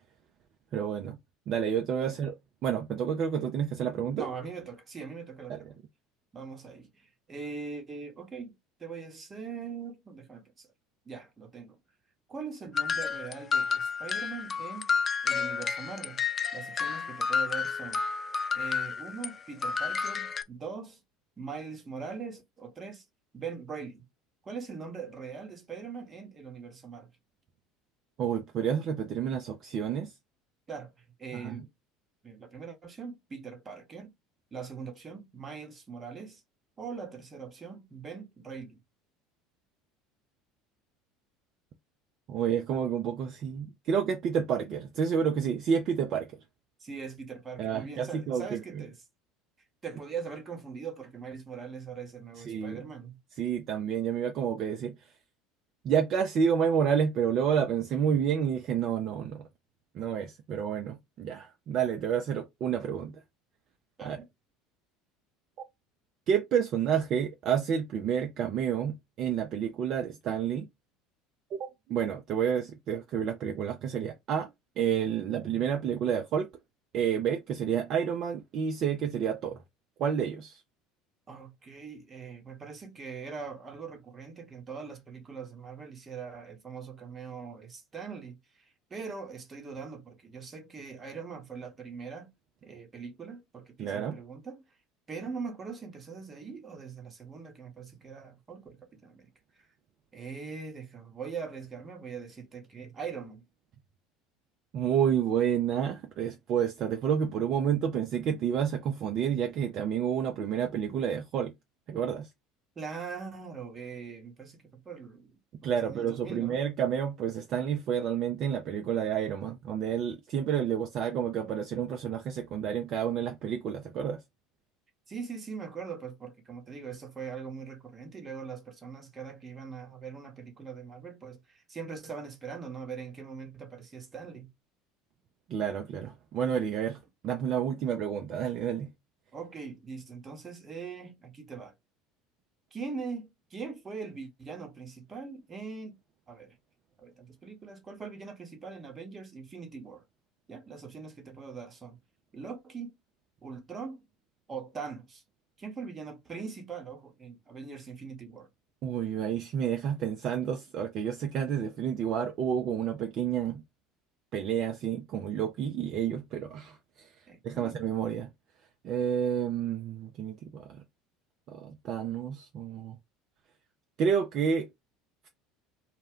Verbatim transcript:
Pero bueno, dale, yo te voy a hacer. Bueno, me toca, creo que tú tienes que hacer la pregunta. No, a mí me toca. Sí, a mí me toca la Dale, pregunta. dale. Vamos ahí. Eh, eh, ok, te voy a hacer. Déjame pensar. Ya, lo tengo. ¿Cuál es el nombre real de Spider-Man en el universo Marvel? Las opciones que te puedo dar son: eh, uno, Peter Parker; dos, Miles Morales; o tres, Ben Reilly. ¿Cuál es el nombre real de Spider-Man en el universo Marvel? Uy, ¿podrías repetirme las opciones? Claro, Ajá. el- eh, la primera opción, Peter Parker; la segunda opción, Miles Morales; o la tercera opción, Ben Reilly. Uy, es como que un poco sí. Creo que es Peter Parker. Estoy seguro que sí. Sí, es Peter Parker. Sí, es Peter Parker, muy Ah, bien. casi Sa- como ¿Sabes que... qué te, te podías haber confundido porque Miles Morales ahora es el nuevo Sí, Spider-Man? sí, también. Yo me iba como que decir. Ya casi digo Mike Morales, pero luego la pensé muy bien y dije, no, no, no. No es. Pero bueno, ya. Dale, te voy a hacer una pregunta. A Dale. ver, ¿qué personaje hace el primer cameo en la película de Stanley? Bueno, te voy a decir, te voy a escribir las películas que sería A, el- la primera película de Hulk, eh, B, que sería Iron Man, y C, que sería Thor. ¿Cuál de ellos? Ok, eh, me parece que era algo recurrente que en todas las películas de Marvel hiciera el famoso cameo Stanley, pero estoy dudando porque yo sé que Iron Man fue la primera eh, película, porque te hice la Claro. pregunta, pero no me acuerdo si empezó desde ahí o desde la segunda, que me parece que era Hulk o el Capitán América. Eh, deja, voy a arriesgarme, voy a decirte que Iron Man. Muy buena respuesta. Te juro que por un momento pensé que te ibas a confundir, ya que también hubo una primera película de Hulk. ¿Te acuerdas? Claro, eh, me parece que fue por, el- por los Claro, años pero dos su mil, ¿no? primer cameo, pues Stanley fue realmente en la película de Iron Man, donde él siempre le gustaba como que apareciera un personaje secundario en cada una de las películas, ¿te acuerdas? Sí, sí, sí, me acuerdo, pues porque como te digo, esto fue algo muy recurrente y luego las personas cada que iban a ver una película de Marvel, pues siempre estaban esperando, ¿no? A ver en qué momento aparecía Stanley. Claro, claro. Bueno, Erika, a ver, dame la última pregunta, dale, dale. Ok, listo, entonces eh, aquí te va. ¿Quién, eh, quién fue el villano principal en... A ver, a ver, tantas películas. ¿Cuál fue el villano principal en Avengers Infinity War? ¿Ya? Las opciones que te puedo dar son Loki, Ultron o Thanos. ¿Quién fue el villano principal, ojo, en Avengers Infinity War? Uy, ahí sí me dejas pensando, porque yo sé que antes de Infinity War hubo como una pequeña pelea así, como Loki y ellos, pero ah, déjame hacer Ujú. memoria. Em, Infinity War, ah, Thanos, o- creo que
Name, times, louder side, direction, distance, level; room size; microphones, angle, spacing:
voice 1, 0.7-1.2 1.5-2.3 2.6-4.3 5.5-5.6 28.2-30.1 31.3-31.6 42.3-46.3 47.6-48.6 52.5-52.8 53.4-54.9 55.8-59.4 59.9-63.1 64.0-64.2 65.6-65.7 66.3-70.7 71.5-74.5 74.8-76.5 76.9-79.6 80.0-80.6 93.8-94.2 104.7-111.5 111.9-112.3 115.6-124.2 135.5-138.9 158.8-163.6 164.3-167.1 167.4-168.3 168.8-170.8 171.5-173.0 174.0-174.7, right 8 dB, 50° right, 0.4 m, -29 dB
voice 2, 4.2-5.7 6.3-8.5 8.8-10.7 11.1-11.8 12.3-14.8 15.2-16.2 16.5-18.0 18.5-21.0 21.4-23.0 23.3-24.0 24.4-27.1 30.7-30.9 31.2-31.7 32.2-34.1 34.5-36.4 36.8-38.8 46.8-49.0 49.8-53.2 64.0-64.3 81.3-92.3 92.6-94.6 95.1-99.3 99.6-99.7 100.1-103.4 112.8-115.3 115.6-116.6 125.1-134.5 139.3-141.7 142.7-146.0 146.3-146.6 147.0-150.0 150.5-152.0 152.3-152.9 153.4-154.0 154.5-155.2 155.6-158.5 167.3-167.8, right 5 dB, 30° right, 0.9 m, -41 dB
sound 1, 12.7-19.3 19.6-20.4, left 5 dB, 30° left, 0.3 m, -30 dB
2.1 x 2.1 x 3.5 m
hypercardioid pair, 70°, 0 cm